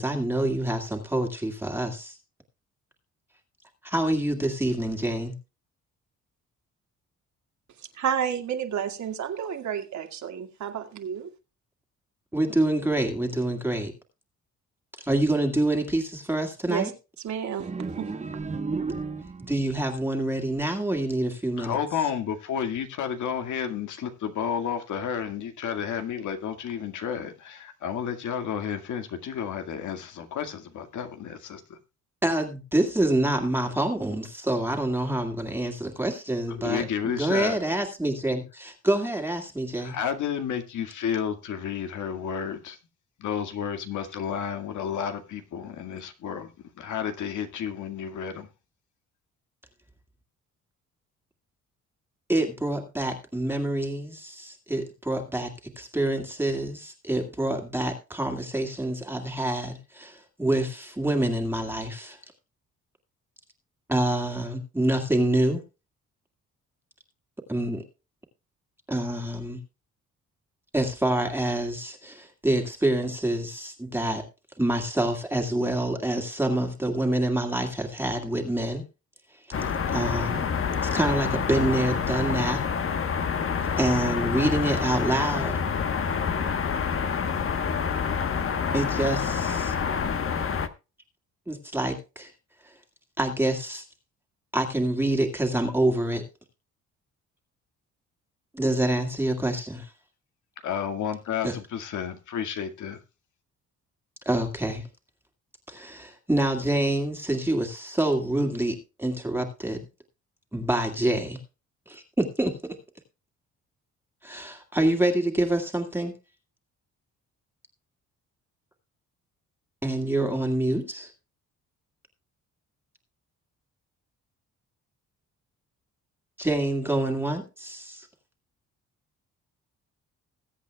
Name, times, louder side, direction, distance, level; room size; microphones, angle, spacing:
voice 1, 0.0-2.2 3.8-5.3 12.3-13.9 15.0-16.9 19.4-21.8 32.2-40.0 52.3-55.5 55.8-62.2 63.9-65.6 67.5-67.8 68.9-69.6 70.7-74.2 74.6-78.8 79.6-80.5 80.8-82.6 83.8-85.6 88.7-89.8 91.5-92.3 92.6-92.7 93.2-93.8 94.5-96.2 98.5-99.9 101.4-101.5 104.3-104.9 105.7-109.9 110.5-111.4 111.9-112.7 114.2-116.1 119.8-121.1 126.4-128.1, right 1 dB, 5° right, 2.2 m, -27 dB
voice 2, 8.0-11.3 16.7-16.9 17.2-17.7 18.0-18.1, right 8 dB, 65° right, 2.1 m, -30 dB
sound 1, 17.6-19.6, right 4 dB, 25° right, 1.2 m, -33 dB
voice 3, 21.6-31.8 36.5-37.6 39.8-42.8 43.2-46.5 46.8-48.5 100.6-103.0, left 8 dB, 75° left, 2.0 m, -31 dB
sound 2, 79.5-90.7, left 6 dB, 45° left, 1.3 m, -27 dB
21.0 x 8.2 x 2.3 m
cardioid pair, 90°, 30 cm